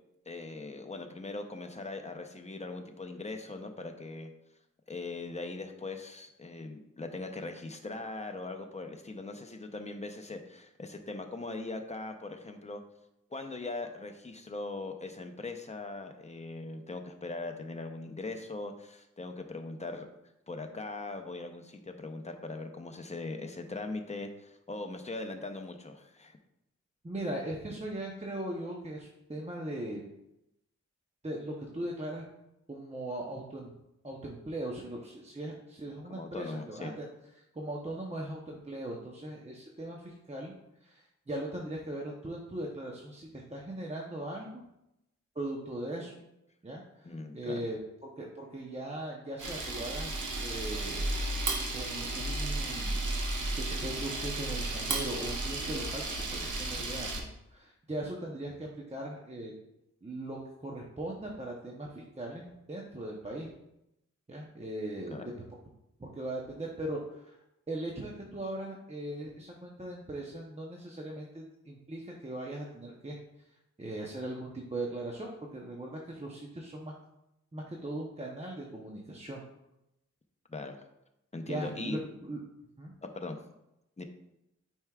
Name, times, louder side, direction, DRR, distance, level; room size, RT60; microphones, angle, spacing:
voice 1, 0.3-4.3 4.9-12.8 13.3-20.1 20.5-26.4 36.1-37.0 47.0-47.6 65.1-65.3 80.5-80.8 81.3-82.0 83.0-83.4 84.0-84.1, left 3 dB, 25° left, 5 dB, 0.7 m, -40 dB
voice 2, 27.0-30.0 31.2-32.2 32.7-33.8 34.0-37.1 37.5-40.5 40.8-44.6 45.3-46.1 46.6-51.2 51.7-53.0 53.6-56.0 56.3-57.2 57.5-59.5 60.0-63.5 64.3-65.3 66.0-67.4 67.7-73.2 73.8-76.9 77.5-79.4 81.5-82.4 82.8-82.9, right 1 dB, 20° right, -2 dB, 0.8 m, -39 dB
Camera, 49.4-57.2, right 2 dB, 85° right, 1.0 m, -33 dB
9.3 x 4.5 x 2.3 m, 0.87 s
wide cardioid pair, 80°, 29 cm